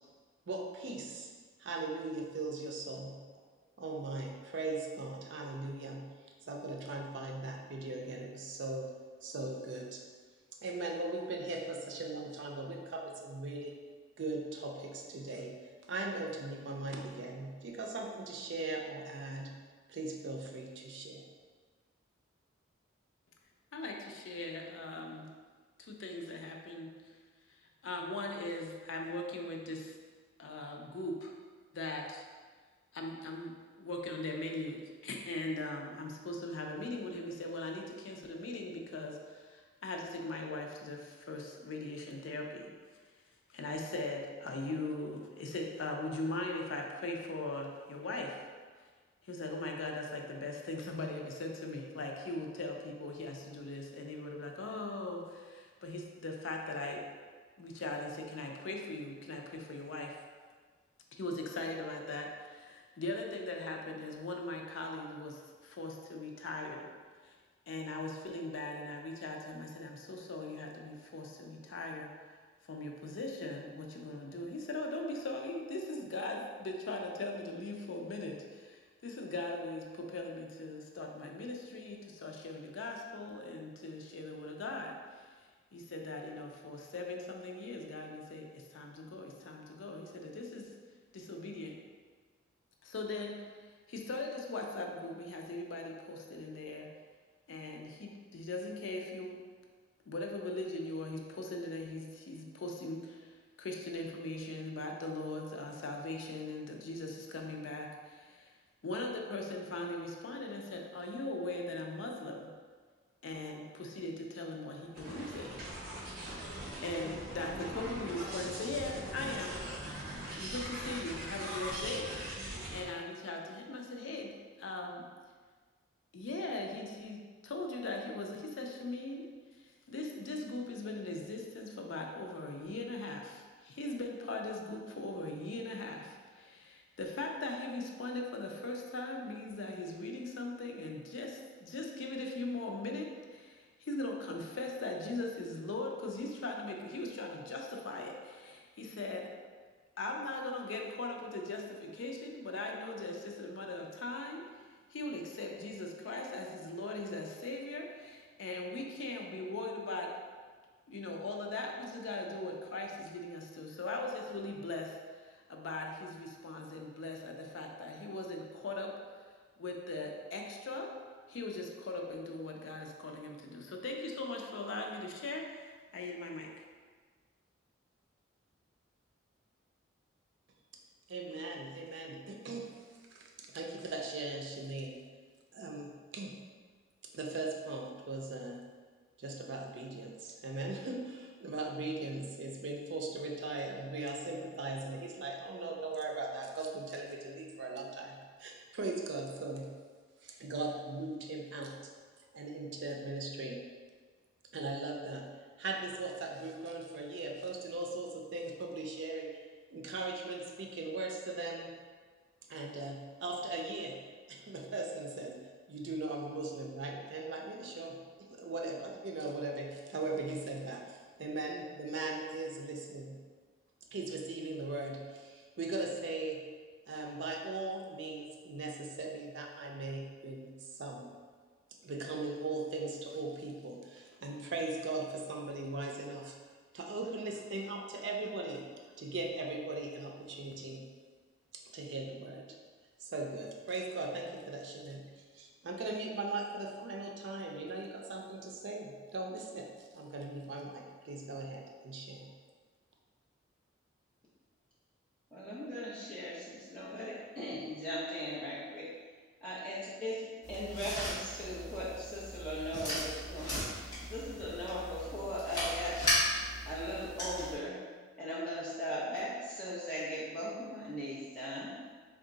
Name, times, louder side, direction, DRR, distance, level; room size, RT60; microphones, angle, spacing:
voice 1, 0.5-1.3 1.6-3.2 3.8-6.0 6.5-8.9 9.2-10.0 10.6-13.7 14.2-15.5 15.9-19.5 19.9-21.2 181.1-182.6 183.1-185.0 185.5-186.3 187.1-188.6 189.2-199.7 200.2-201.7 202.3-203.6 204.5-205.2 205.6-209.3 209.7-211.7 212.5-214.0 214.3-215.4 215.7-218.0 218.3-223.2 223.9-226.4 226.9-231.1 231.8-236.3 236.7-238.6 239.0-240.8 241.7-242.4 243.0-252.3, right 2 dB, 70° right, 1 dB, 0.5 m, -39 dB
voice 2, 23.7-25.3 25.8-26.9 27.5-27.6 27.8-30.0 30.4-31.3 31.7-32.3 32.9-42.7 43.5-48.5 49.2-57.1 57.6-60.1 61.1-66.9 67.2-67.4 67.7-72.3 72.7-85.5 85.7-90.7 91.1-91.8 92.8-93.6 93.9-96.9 97.5-99.4 100.1-108.5 108.8-112.5 113.2-115.5 116.2-116.4 116.8-119.6 120.4-122.2 122.7-124.3 124.6-125.1 126.1-129.3 129.6-149.3 150.0-154.5 154.9-160.1 160.9-169.3 169.6-170.9 171.3-176.6, left 2 dB, 90° left, 2 dB, 0.5 m, -40 dB
sound 1, 114.9-122.8, right 1 dB, 50° right, 0.8 m, -41 dB
voice 3, 255.3-258.9 259.4-263.6 264.1-266.0 266.7-267.8 268.2-271.8, equal, 5° left, -9 dB, 0.9 m, -38 dB
sound 2, 260.4-267.5, left 1 dB, 20° left, 1.2 m, -37 dB
3.6 x 2.3 x 3.8 m, 1.5 s
head